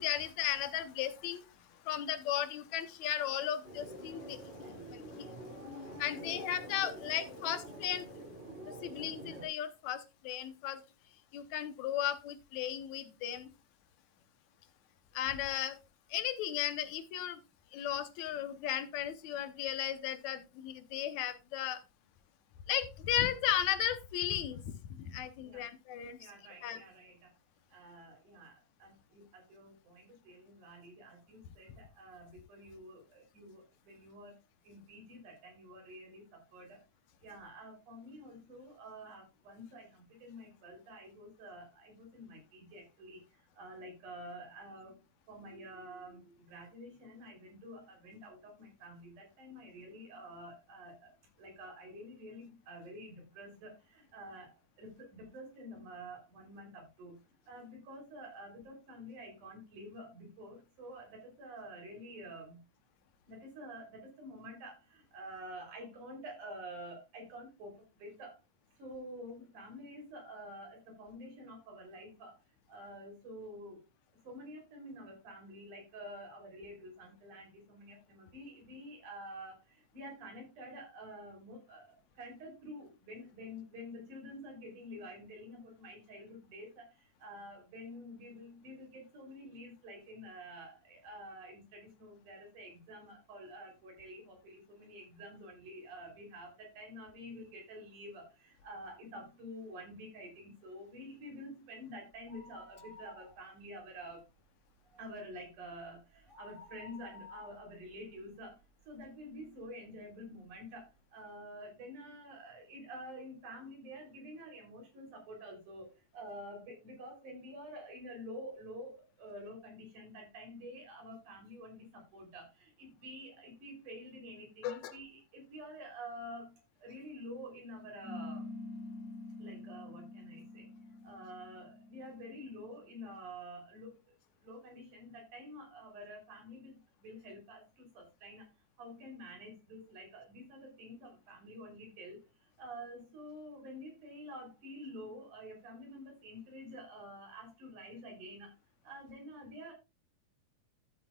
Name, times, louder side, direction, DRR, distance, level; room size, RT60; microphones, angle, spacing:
voice 1, 0.0-1.4 1.9-5.3 5.9-8.1 8.7-10.8 11.3-13.5 15.1-15.8 16.1-17.4 17.7-21.8 22.7-26.2 26.6-26.8 124.6-124.9, left 11 dB, 75° left, 11 dB, 2.1 m, -35 dB
sound 1, 3.6-9.4, equal, 20° right, 4.1 m, -46 dB
voice 2, 26.2-27.3 27.7-34.3 34.6-36.8 37.2-45.0 45.3-51.1 51.4-54.5 54.8-57.2 57.5-62.6 63.3-68.4 68.8-72.4 72.7-73.8 74.2-104.2 105.0-128.5 129.4-130.7 131.0-134.0 134.4-138.5 138.8-148.5 148.8-149.7, equal, 90° right, 2 dB, 4.9 m, -49 dB
sound 2, 102.1-103.8 104.1-104.2 104.7-109.1 109.6-109.7 110.5-110.6 110.8-110.9, left 4 dB, 35° right, 4.6 m, -55 dB
sound 3, 128.0-133.0, left 2 dB, 55° right, 4.0 m, -46 dB
13.0 x 8.4 x 2.3 m, 0.27 s
omnidirectional pair, 3.5 m